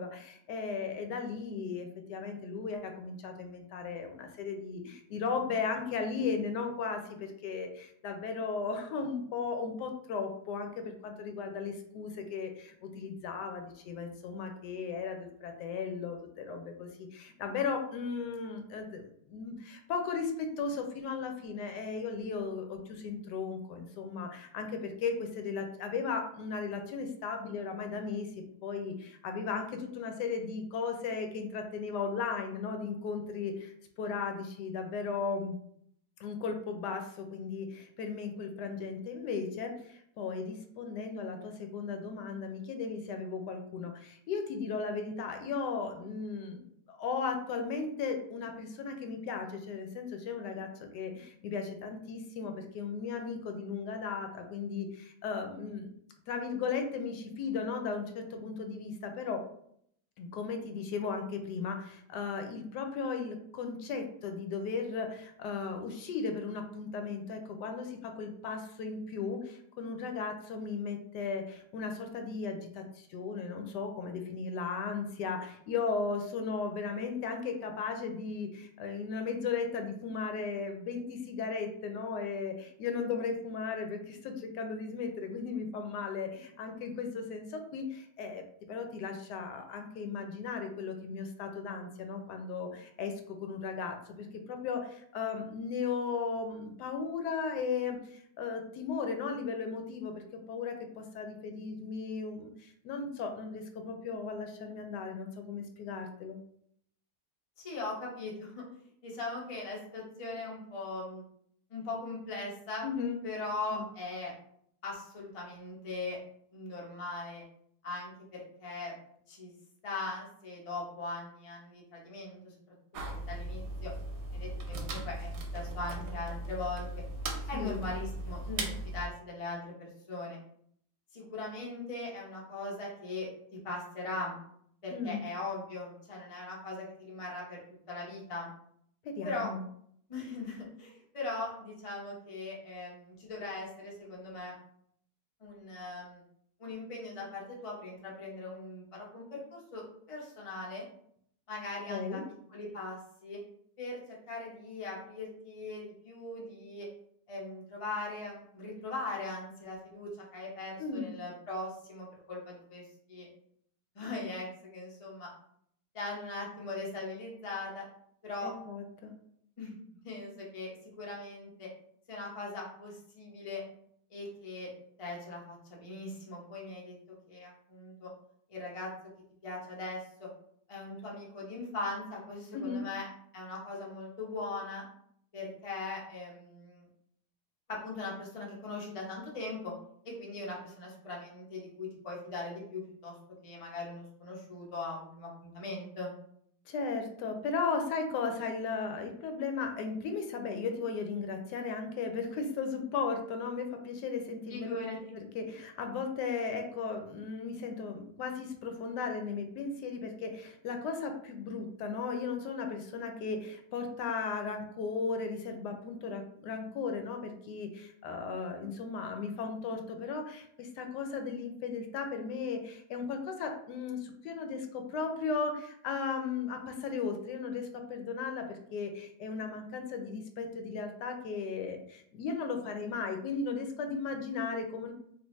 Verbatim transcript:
E e da lì effettivamente lui ha cominciato a inventare una serie di di robe anche aliene, no, quasi perché davvero un po' un po' troppo, anche per quanto riguarda le scuse che utilizzava, diceva insomma che era del fratello, tutte robe così. Davvero, mhmm, uhm, d mhmm, poco rispettoso fino alla fine e io lì ho ho chiuso in tronco, insomma, anche perché queste relaz aveva una relazione stabile oramai da mesi e poi aveva anche tutta una serie di cose che intratteneva online, no, di incontri sporadici, davvero un colpo basso, quindi per me in quel frangente. Invece, poi rispondendo alla tua seconda domanda, mi chiedevi se avevo qualcuno. Io ti dirò la verità, io, mhmm, ho attualmente una persona che mi piace, cioè nel senso c'è un ragazzo che mi piace tantissimo perché è un mio amico di lunga data, quindi, uhm, mhmm, tra virgolette "mi ci fido", no, da un certo punto di vista, però come ti dicevo anche prima, uhm, il proprio il concetto di dover, uhm, uscire per un appuntamento, ecco, quando si fa quel passo in più con un ragazzo mi mette una sorta di agitazione, non so come definirla, ansia. Io sono veramente anche capace di, ehm, in una mezz'oretta di fumare venti sigarette, no, e io non dovrei fumare perché sto cercando di smettere, quindi mi fa male anche in questo senso qui. Eh, ti però ti lascia anche immaginare quello che è il mio stato d'ansia, no, quando esco con un ragazzo, perché proprio, uhm, ne ho, mhmm, paura e, uhm, timore, no, a livello emotivo, perché ho paura che possa riferirmi un non so, non riesco proprio a lasciarmi andare, non so come spiegartelo. Sì, ho capito. Diciamo che la situazione è un po' mhmm, un po' complessa, Mh-mh. però Mh. è assolutamente normale, anche perché ci sta se dopo anni e anni di tradimento, soprattutto se dall'inizio mi hai detto che comunque è successo anche altre volte, è Sì. normalissimo non Mh. fidarsi delle altre persone. Sicuramente è una cosa che ti passerà, perché Mh. è ovvio, cioè non è una cosa che ti rimarrà per tutta la vita. Però Speriamo. però diciamo che, ehm, ci dovrà essere secondo me un mhmm, un impegno da parte tua per intraprendere un proprio un percorso personale, magari anche a Okay. piccoli passi, per cercare di aprirti di più, di, ehm, trovare an ritrovare anzi la fiducia che hai perso Mh. nel prossimo per colpa di questi tuoi ex che insomma ti hanno un attimo destabilizzata, però Esatto. penso che sicuramente sia una cosa possibile e che te ce la faccia benissimo. Poi mi hai detto che appunto il ragazzo che ti piace adesso è un tuo amico d'infanzia, questo secondo Mh-mh. me è una cosa molto buona perché, ehm, appunto è una persona che conosci da tanto tempo e quindi è una persona sicuramente di cui ti puoi fidare di più piuttosto che magari uno sconosciuto a un primo appuntamento. Certo, però sai cosa? Il il problema in primis vabbè, io ti voglio ringraziare anche per questo supporto, no, a me fa piacere sentirmelo dire Figurati. perché a volte, ecco, mhmm, mi sento quasi sprofondare nei miei pensieri perché la cosa più brutta, no, io non sono una persona che porta rancore, riserva appunto ra rancore, no, per chi, uhm, insomma mi fa un torto, però questa cosa dell'infedeltà per me è un qualcosa, mhmm, su cui io non riesco proprio a mhmm, a passare oltre. Io non riesco a perdonarla perché è una mancanza di rispetto e di lealtà che io non lo farei mai, quindi non riesco ad immaginare come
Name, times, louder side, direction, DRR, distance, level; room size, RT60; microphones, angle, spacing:
voice 1, 0.0-28.3 28.6-35.5 36.2-55.9 56.3-59.4 60.2-88.4 88.7-100.2 100.5-106.4 112.8-113.2 113.7-113.8 127.5-127.9 134.9-135.2 139.0-139.6 151.9-152.2 160.8-161.1 168.4-169.1 182.5-182.8 196.7-204.8 205.1-234.9, left 5 dB, 75° left, 4 dB, 1.1 m, -36 dB
voice 2, 107.6-108.7 109.0-111.2 111.7-112.9 113.2-114.3 114.8-116.2 116.5-117.4 117.8-118.9 119.3-119.5 119.8-122.5 123.0-123.9 124.3-127.0 127.5-130.4 131.1-134.4 134.8-137.6 137.9-138.5 139.2-139.5 140.1-144.6 145.4-146.2 146.6-150.9 151.5-152.2 152.5-153.4 153.8-156.9 157.3-163.3 163.9-165.3 165.9-167.9 168.2-168.5 169.6-169.8 170.0-171.7 172.1-173.6 174.1-174.7 175.0-178.1 178.5-178.9 179.4-180.3 180.7-183.1 183.3-184.8 185.3-186.9 187.7-189.7 190.0-193.2 193.4-196.1 204.5-205.1, left 3 dB, 50° left, -3 dB, 0.3 m, -40 dB
sound 1, 122.9-129.1, right 2 dB, 65° right, 0.9 m, -38 dB
3.3 x 2.4 x 3.1 m, 0.67 s
omnidirectional pair, 1.9 m